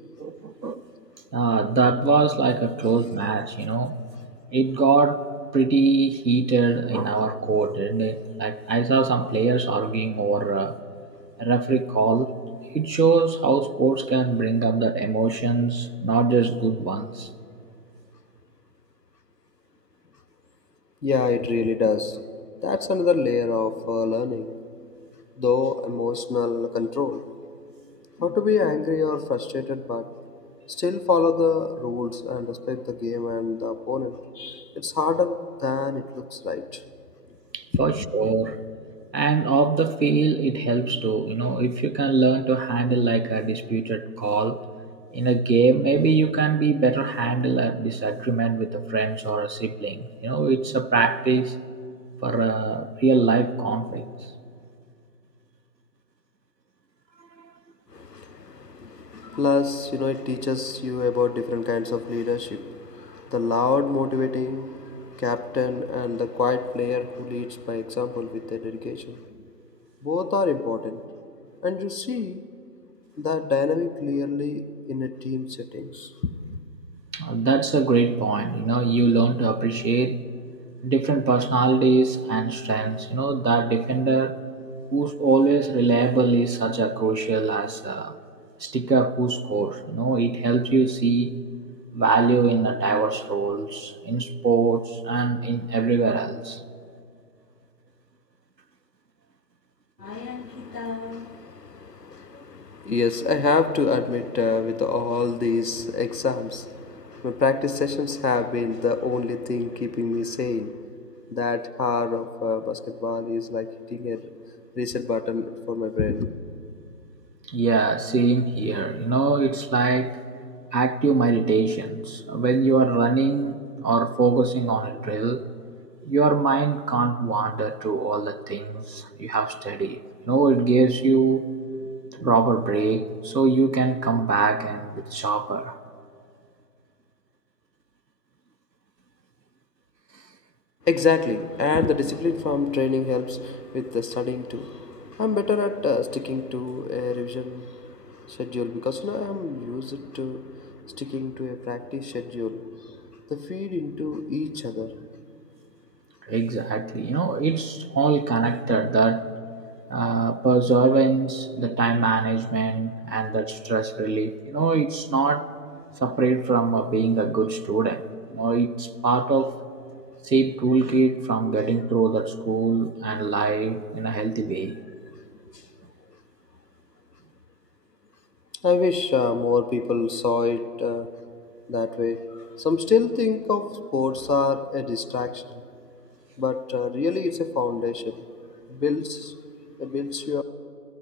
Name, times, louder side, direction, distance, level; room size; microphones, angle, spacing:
voice 1, 0.2-0.8 1.3-4.0 4.5-5.2 5.5-10.8 11.4-12.3 12.7-17.3 37.5-38.6 39.1-44.6 45.1-51.6 52.2-54.0 77.1-80.2 80.8-84.4 84.9-88.2 88.6-91.3 91.9-96.6 117.5-120.2 120.7-125.4 126.0-131.5 132.1-135.8 156.2-159.3 159.9-165.5 166.0-169.5 170.2-174.8, right 4 dB, 90° right, 1.3 m, -22 dB
voice 2, 21.0-22.2 22.6-24.6 25.4-27.3 28.2-30.1 30.7-36.8 57.9-69.4 70.0-71.0 71.6-72.5 73.2-76.6 100.0-110.8 111.3-114.3 114.8-116.3 140.8-153.0 153.3-155.0 178.6-181.1 181.7-185.6 186.4-188.2 188.7-189.3 189.8-190.4, left 4 dB, 75° left, 1.3 m, -26 dB
28.0 x 19.0 x 5.1 m
figure-of-eight pair, 170°, 49 cm